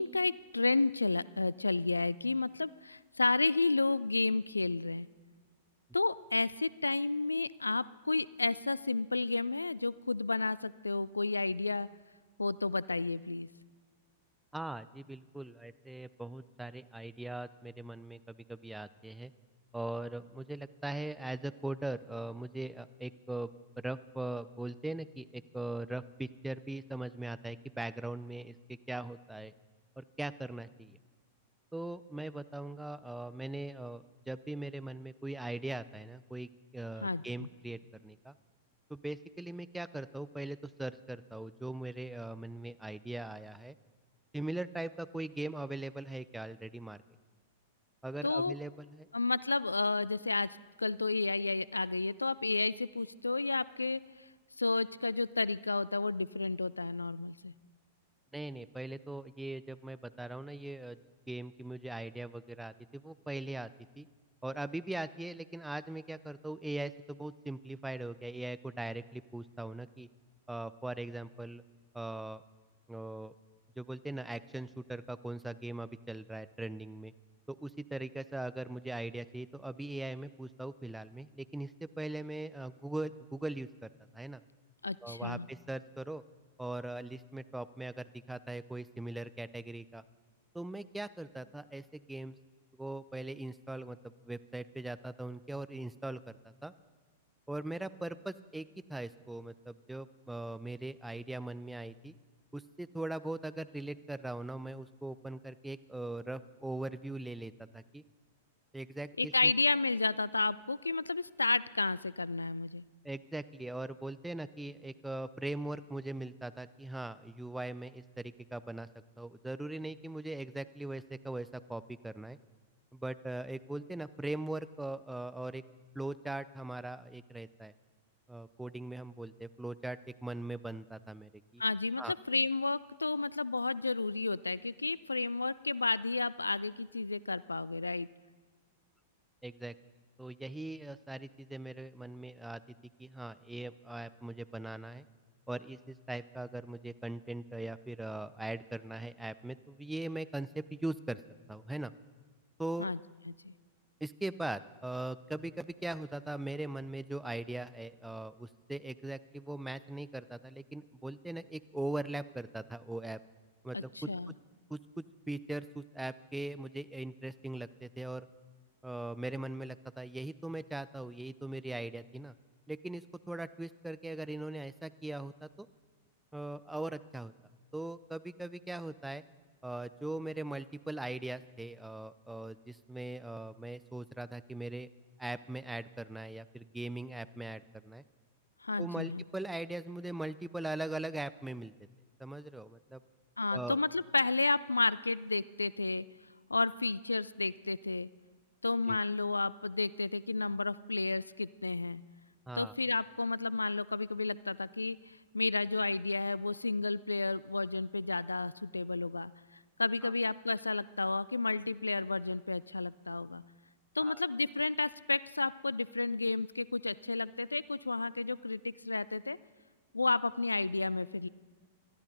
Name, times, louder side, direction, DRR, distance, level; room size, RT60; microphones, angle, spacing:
voice 1, 0.0-5.1 5.9-11.9 12.4-13.5 37.0-37.5 48.2-48.6 49.1-50.5 50.8-54.0 54.6-57.5 84.8-85.5 109.2-112.8 131.6-138.1 152.8-153.0 153.3-153.5 163.7-164.3 188.6-189.2 193.4-196.1 196.5-198.1 198.6-202.0 202.6-209.3 209.8-213.4 213.9-219.4 219.9-221.3, left 3 dB, 85° left, 21 dB, 0.3 m, -32 dB
voice 2, 14.5-19.3 19.7-23.5 23.8-29.5 30.0-31.0 31.7-38.3 38.9-43.8 44.3-47.0 48.0-49.1 58.3-61.0 61.3-63.7 64.0-64.1 64.4-70.1 70.5-71.6 71.9-72.4 72.9-73.3 73.8-77.1 77.5-84.4 85.0-86.2 86.6-90.0 90.5-92.4 92.8-94.0 94.3-96.7 97.5-102.1 102.5-108.0 108.7-109.5 113.0-118.9 119.2-122.4 122.9-125.6 125.9-127.7 128.3-131.6 132.0-132.1 139.4-139.7 140.2-142.6 143.0-145.1 145.5-151.2 151.5-151.9 152.6-152.9 154.0-163.2 163.6-164.3 164.7-168.3 168.8-172.3 172.7-175.7 176.3-177.3 177.7-179.2 179.6-184.9 185.2-188.0 188.8-191.7 192.2-193.0 193.5-193.8 198.9-199.0 202.5-202.7 210.0-210.1 214.0-214.2, right 2 dB, 5° right, 14 dB, 0.5 m, -40 dB
20.5 x 13.0 x 3.9 m, 1.5 s
figure-of-eight pair, 100°, 0 cm